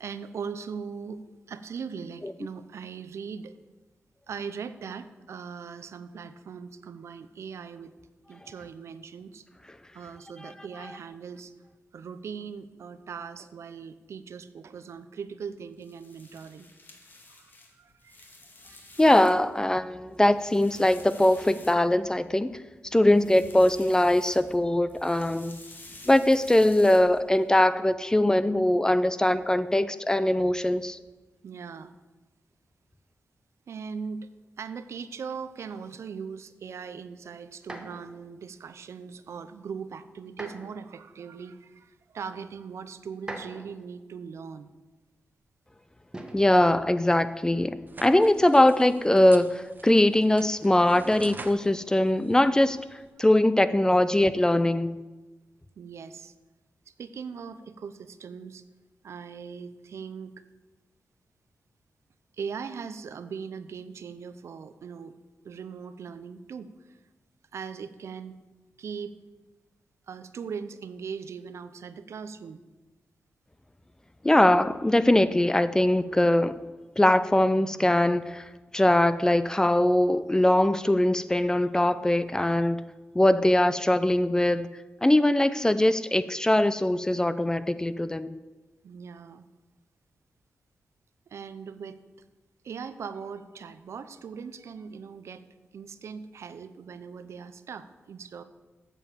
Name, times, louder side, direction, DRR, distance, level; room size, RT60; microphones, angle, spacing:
voice 1, 0.0-3.6 4.3-7.9 8.3-9.4 9.9-11.5 11.9-16.7 17.3-18.3 18.6-18.8 23.1-23.2 31.4-31.9 33.7-34.3 34.6-44.7 53.8-54.0 55.8-56.3 56.9-58.6 59.0-60.3 62.4-65.1 65.4-67.0 67.5-68.4 68.8-69.2 70.1-72.6 88.8-89.5 91.3-92.0 92.6-95.4 95.7-98.4, right 6 dB, 75° right, 12 dB, 0.6 m, -40 dB
sound 1, 15.7-19.6 20.0-22.2 23.0-24.6 24.9-27.4, left 2 dB, 45° left, 1.9 m, -50 dB
voice 2, 19.0-22.5 22.9-25.6 26.1-31.0 46.3-52.8 53.2-55.0 74.2-76.6 77.0-82.8 83.1-84.7 85.0-88.4, left 1 dB, 15° left, 14 dB, 0.5 m, -22 dB
sound 2, 37.6-38.1 40.3-40.8 41.8-41.9 43.1-43.9 46.1-46.5 47.7-48.1, right 1 dB, 15° right, 1.5 m, -41 dB
sound 3, 47.9-53.1, right 3 dB, 40° right, 0.9 m, -46 dB
8.2 x 7.2 x 7.2 m, 1.2 s
cardioid pair, 70°, 5 cm